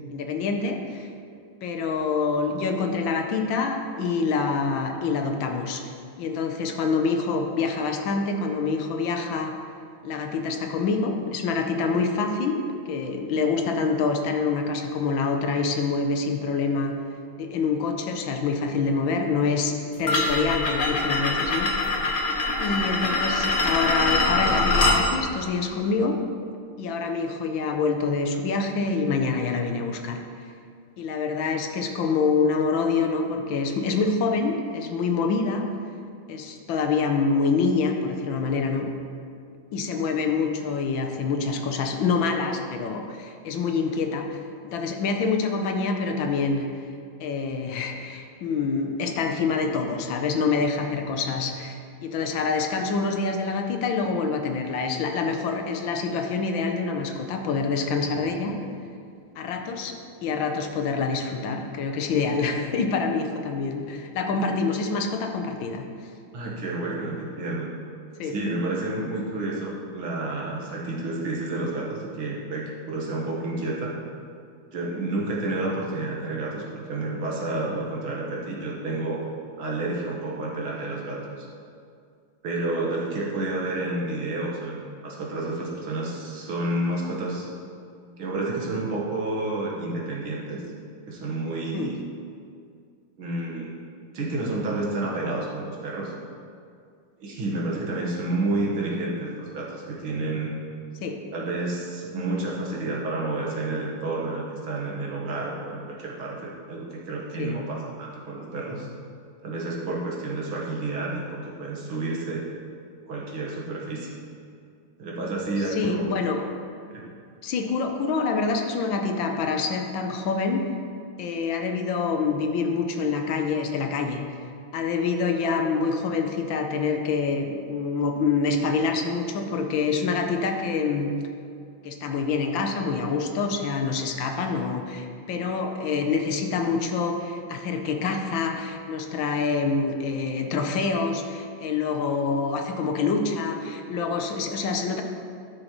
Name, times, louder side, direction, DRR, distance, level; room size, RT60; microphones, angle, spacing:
voice 1, 0.1-1.1 1.6-9.5 10.0-17.0 17.4-19.7 20.0-21.8 22.6-26.2 26.8-30.2 31.0-35.7 36.3-39.0 39.7-46.9 47.2-58.6 59.4-65.8 68.2-68.3 91.7-91.9 101.0-101.2 107.4-107.6 115.7-116.5 117.4-120.7 121.2-124.4 124.7-131.2 131.8-145.0, left 4 dB, 75° left, 4 dB, 1.4 m, -26 dB
sound 1, 20.1-25.0, left 2 dB, 55° left, 0.5 m, -23 dB
voice 2, 66.3-67.7 68.2-73.9 74.7-79.2 79.6-81.5 82.4-87.5 88.2-90.6 91.1-92.0 93.2-93.7 94.1-96.1 97.2-100.5 101.3-108.9 109.4-112.4 113.1-114.1 115.0-116.1 116.9-117.0, right 2 dB, 80° right, -4 dB, 2.2 m, -30 dB
13.0 x 6.5 x 3.0 m, 2.3 s
omnidirectional pair, 2.3 m